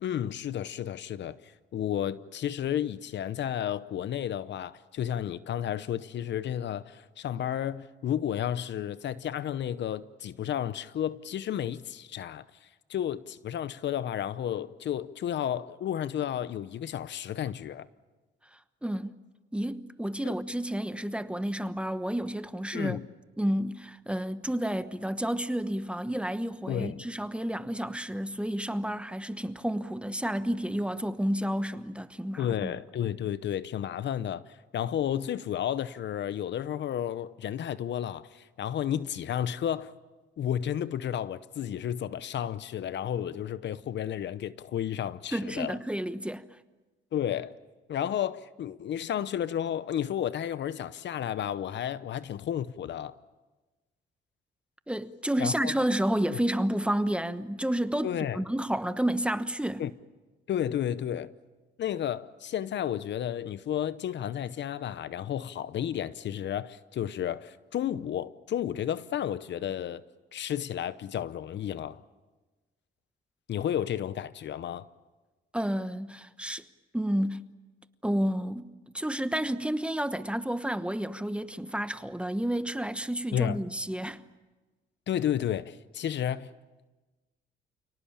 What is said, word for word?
嗯，是的，是的，是的。我其实以前在国内的话，就像你刚才说，其实这个上班儿如果要是再加上那个挤不上车，其实没几站，就挤不上车的话，然后就就要路上就要有一个小时，感觉。嗯，一，我记得我之前也是在国内上班儿我有些同事，嗯，嗯呃，住在比较郊区的地方，一来一回对。至少给两个小时，所以上班儿还是挺痛苦的。下了地铁又要坐公交什么的，挺麻烦。对对对对，挺麻烦的。然后最主要的是，有的时候人太多了，然后你挤上车，我真的不知道我自己是怎么上去的，然后我就是被后边的人给推上是是的，去的。可以理解。对，然后你你上去了之后，你说我待一会儿想下来吧，我还我还挺痛苦的。呃，就是下车然后，的时候也非常不方便，就是都挤到对，门口儿了，根本下不去。嗯，对对对，那个现在我觉得你说经常在家吧，然后好的一点其实就是中午，中午这个饭我觉得吃起来比较容易了。你会有这种感觉吗？呃，是，嗯，我就是，但是天天要在家做饭，我有时候也挺发愁的，因为吃来吃去就那嗯，些。对对对，其实。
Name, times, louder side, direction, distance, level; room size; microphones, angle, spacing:
voice 1, 0.0-12.4 12.9-17.9 20.2-20.4 22.7-23.0 26.7-27.0 32.4-39.9 40.4-45.8 47.1-47.5 47.9-53.1 55.4-55.7 56.3-56.4 58.0-58.4 59.8-59.9 60.5-61.3 61.8-70.0 70.3-72.0 73.5-74.9 83.3-83.6 85.1-86.5, left 10 dB, 65° left, 0.8 m, -32 dB
voice 2, 18.8-19.2 19.5-23.0 23.4-32.7 45.3-46.5 54.9-59.8 75.5-76.6 76.9-77.4 78.0-84.2, right 1 dB, 5° right, 1.1 m, -30 dB
29.0 x 18.5 x 8.8 m
cardioid pair, 90°, 20 cm